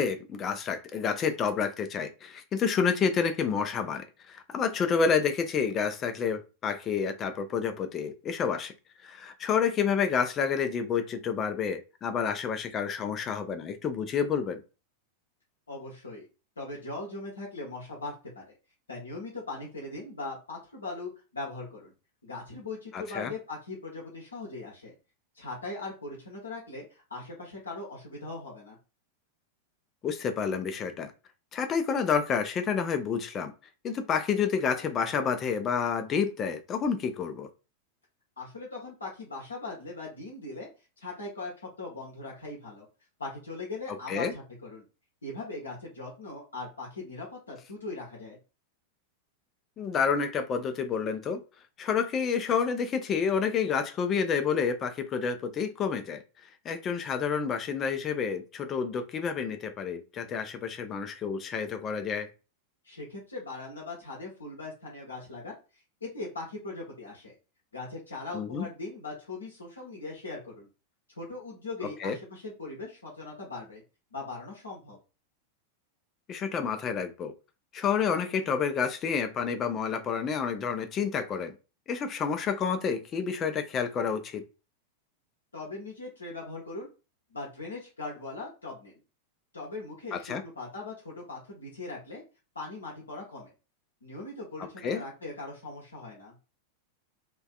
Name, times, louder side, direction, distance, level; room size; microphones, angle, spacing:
voice 1, 0.0-8.7 9.0-14.6 22.9-23.3 30.0-31.1 31.5-33.5 33.8-37.5 44.1-44.3 49.8-51.4 51.8-56.2 56.6-62.3 68.3-68.7 72.0-72.2 76.3-77.3 77.7-81.5 81.9-84.4 90.1-90.4 94.8-95.0, left 6 dB, 30° left, 0.4 m, -29 dB
voice 2, 15.7-16.3 16.6-18.4 18.9-21.9 22.2-24.9 25.3-28.8 38.4-40.7 41.0-42.9 43.2-44.8 45.2-48.4 62.8-65.6 66.0-67.3 67.7-70.7 71.1-73.8 74.1-75.0 85.5-86.9 87.3-89.0 89.5-92.2 92.5-93.5 94.0-96.3, left 3 dB, 75° left, 0.7 m, -40 dB
2.4 x 2.2 x 2.3 m
figure-of-eight pair, 90°, 0 cm